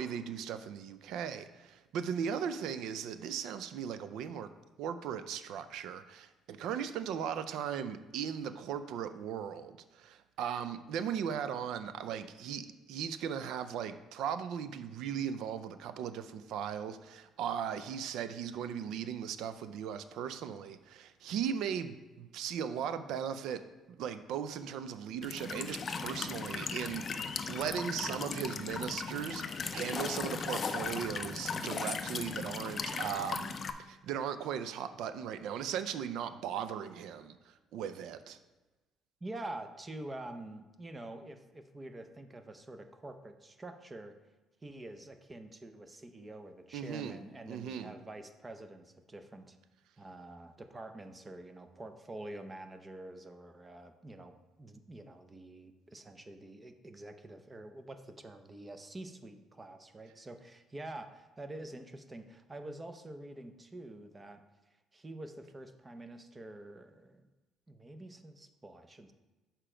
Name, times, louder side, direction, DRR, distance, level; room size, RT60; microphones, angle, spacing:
voice 1, 0.0-4.5 4.8-23.6 24.0-38.4 46.7-47.2 47.5-47.9, right 8 dB, 75° right, 11 dB, 0.4 m, -38 dB
Walk footsteps / Chirp tweet / Stream, 25.2-33.7, left 5 dB, 35° left, 0.4 m, -37 dB
voice 2, 39.2-44.1 44.6-49.6 50.0-64.4 64.9-67.3 67.7-69.1, right 1 dB, 15° right, 8 dB, 0.6 m, -47 dB
6.8 x 4.4 x 5.0 m, 1.1 s
cardioid pair, 140°, 0 cm